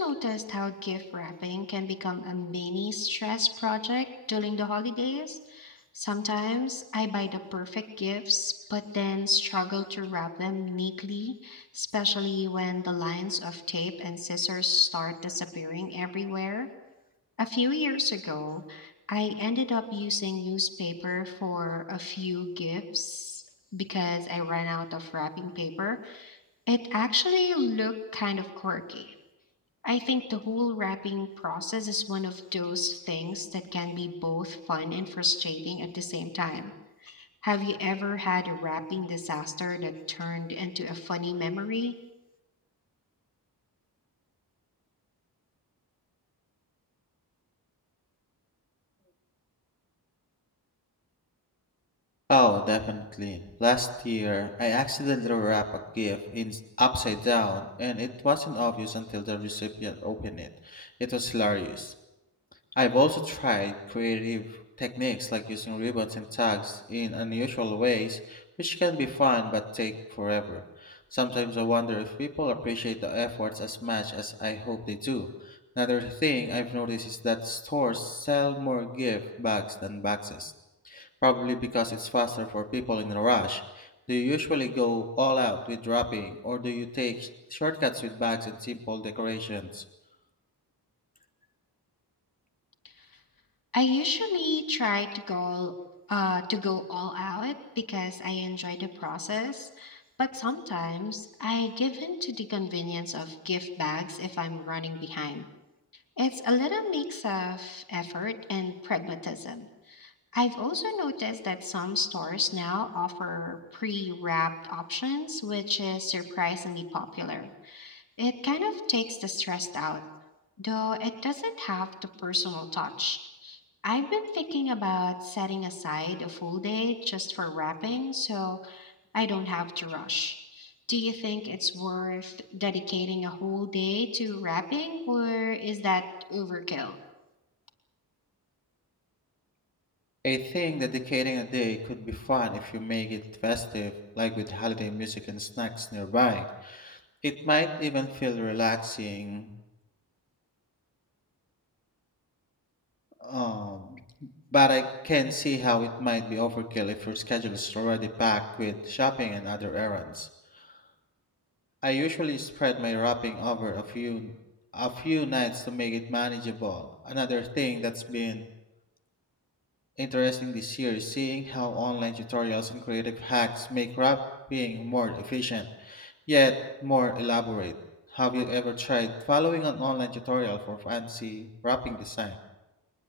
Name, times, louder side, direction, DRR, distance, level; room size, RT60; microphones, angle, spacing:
voice 1, 0.0-16.7 17.4-23.4 23.7-26.4 26.7-29.1 29.8-36.7 37.0-41.9 93.7-95.7 96.1-105.5 106.2-120.0 120.6-121.9 122.2-136.0 136.3-137.0, left 4 dB, 55° left, 5 dB, 2.9 m, -30 dB
voice 2, 52.3-61.9 62.8-80.5 80.8-89.8 140.2-149.5 153.2-154.0 154.5-160.3 160.5-160.7 161.8-164.3 164.7-168.5 170.0-174.2 174.5-176.5 176.8-177.7 178.1-182.4, left 2 dB, 20° left, 3 dB, 3.0 m, -29 dB
24.5 x 20.0 x 8.1 m, 0.96 s
wide cardioid pair, 60°, 41 cm